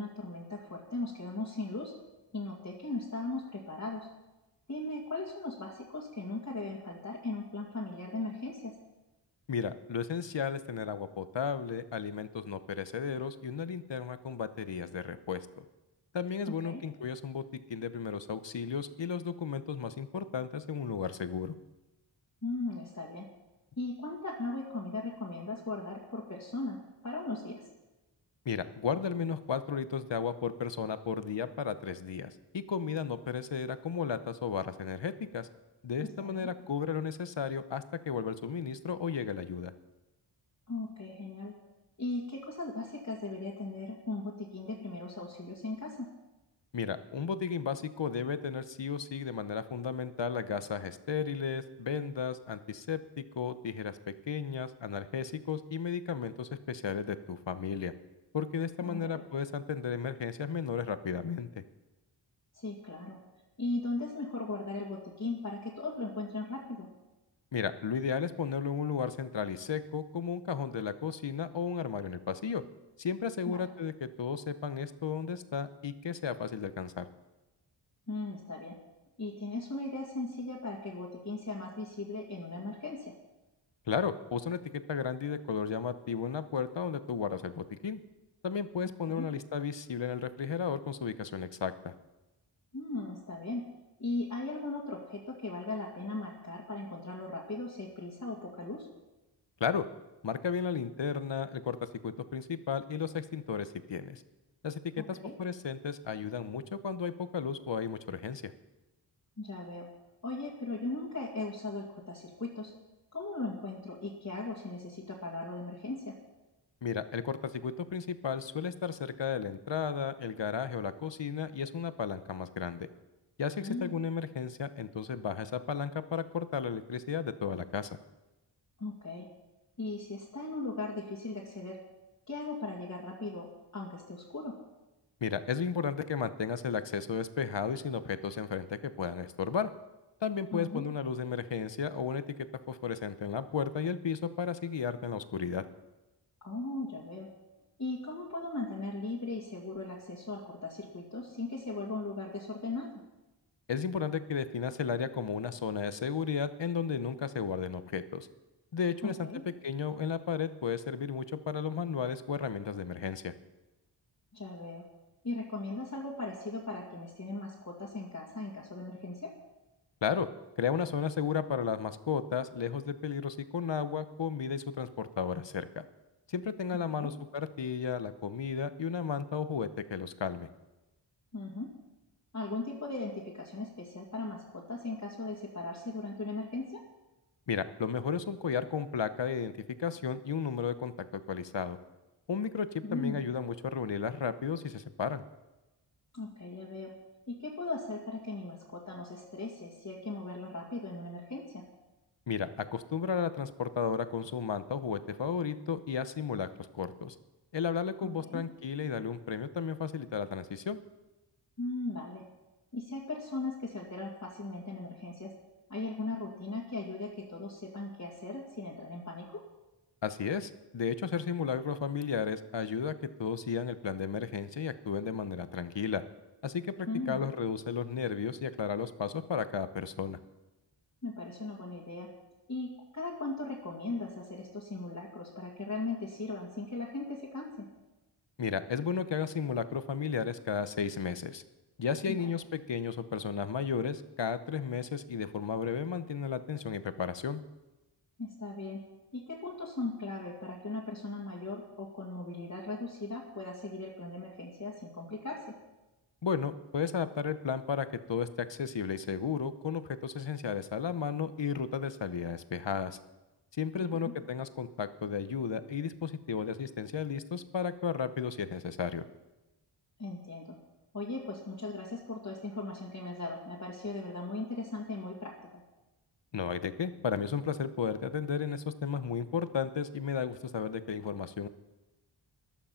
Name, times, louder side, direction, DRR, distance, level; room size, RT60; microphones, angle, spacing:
voice 1, 0.0-1.9 2.3-4.1 4.7-8.8 16.5-16.8 22.4-23.3 23.8-27.6 36.0-36.5 40.7-41.6 42.0-46.1 58.8-59.2 62.5-63.2 63.6-66.9 73.5-73.6 78.1-78.8 79.2-83.1 89.1-89.3 92.7-93.6 94.0-98.9 105.0-105.3 109.4-109.9 110.2-112.7 113.1-116.2 123.6-123.9 128.8-129.3 129.8-131.8 132.3-134.6 140.5-140.8 146.4-147.3 147.8-152.9 159.0-159.4 164.3-164.9 165.2-169.3 176.9-177.1 181.3-181.7 182.3-186.8 192.8-193.2 196.1-196.9 197.3-201.6 208.0-208.4 211.6-212.2 212.7-215.3 215.7-219.4 226.9-227.2 231.0-232.1 232.5-237.7 242.1-242.3 248.2-248.8 249.1-255.6 263.8-264.1 270.0-270.6 270.9-275.5, left 2 dB, 35° left, -4 dB, 2.1 m, -38 dB
voice 2, 9.5-15.6 16.1-17.4 17.7-21.5 28.5-35.5 35.8-39.7 46.7-54.0 54.3-57.9 58.3-61.5 67.5-72.6 73.0-77.1 83.9-88.0 88.4-91.9 99.6-99.9 100.2-104.2 104.6-108.5 116.8-122.9 123.4-127.9 135.2-139.7 140.2-142.2 142.7-145.6 153.7-158.3 158.7-159.3 159.6-163.3 170.0-170.3 170.6-175.8 176.3-180.5 187.5-189.5 189.8-191.8 192.3-195.2 202.3-206.5 206.7-207.2 207.5-210.8 220.0-222.9 223.2-226.0 226.4-230.2 238.4-241.4 241.8-247.4 256.2-263.0 263.6-269.0 276.3-281.5, left 7 dB, 65° left, 13 dB, 0.9 m, -34 dB
14.0 x 11.5 x 5.8 m, 1.0 s
wide cardioid pair, 80°, 47 cm